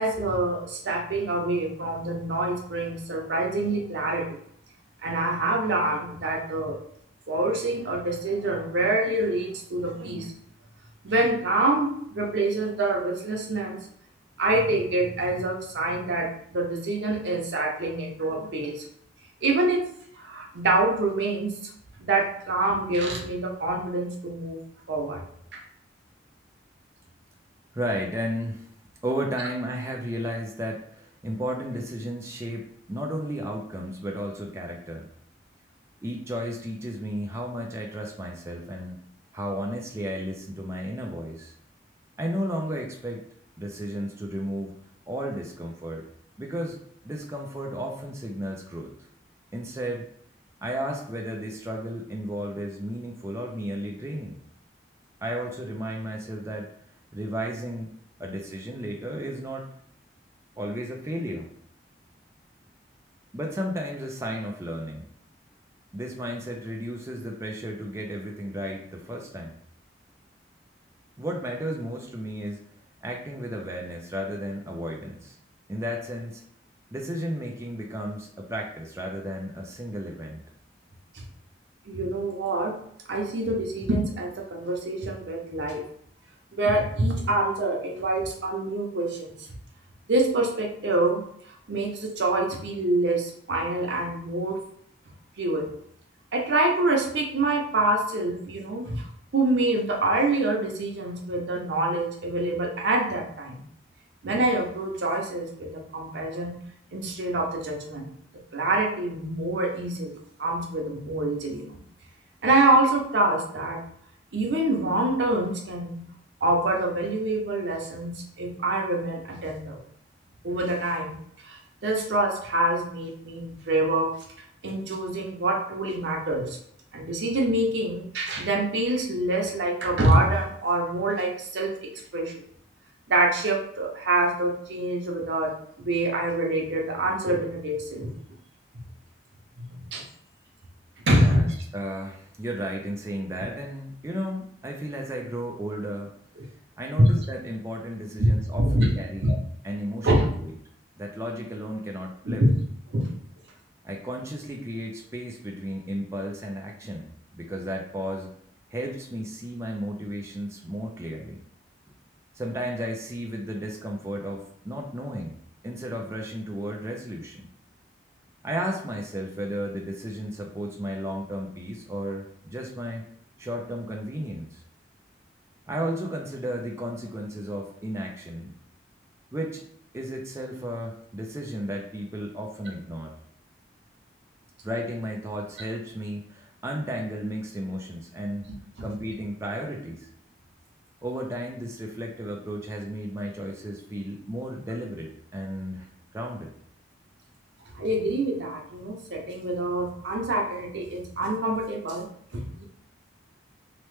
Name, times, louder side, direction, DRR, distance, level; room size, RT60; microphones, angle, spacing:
voice 1, 0.0-4.2 5.0-6.8 7.3-10.3 11.0-13.8 14.4-18.8 19.4-19.9 20.1-21.7 22.0-24.6 24.9-25.2 25.5-25.6 81.1-81.2 81.9-82.7 83.1-85.8 86.5-89.4 90.1-91.2 91.7-94.6 95.4-95.7 96.3-99.1 99.3-103.6 104.2-106.6 106.9-108.1 108.5-111.8 112.4-113.8 114.3-116.0 116.4-119.8 120.4-121.2 121.4-124.1 124.6-126.6 126.9-132.4 133.1-135.5 135.8-138.1 139.6-140.1 141.1-141.4 146.4-146.5 148.2-148.3 148.6-148.9 149.2-149.3 150.0-150.3 152.2-152.6 152.9-153.1 197.7-202.6, right 2 dB, 90° right, 1 dB, 0.7 m, -26 dB
voice 2, 27.7-28.7 29.0-35.1 36.0-39.0 39.3-41.6 42.2-43.3 43.6-44.7 45.1-46.1 46.4-49.1 49.5-50.1 50.6-54.4 55.2-56.7 57.1-57.9 58.2-59.7 60.6-61.5 63.3-65.1 65.9-69.6 71.2-72.6 73.0-75.4 75.7-76.4 76.9-80.5 141.1-141.5 141.7-146.1 146.8-149.3 149.6-150.5 151.0-152.4 153.8-158.3 158.7-161.4 162.3-167.5 168.4-173.1 173.4-174.6 175.7-178.5 179.3-179.7 179.9-183.2 184.6-188.5 188.8-190.1 191.0-196.5, equal, 15° right, 0 dB, 0.3 m, -33 dB
2.9 x 2.1 x 3.1 m, 0.67 s
head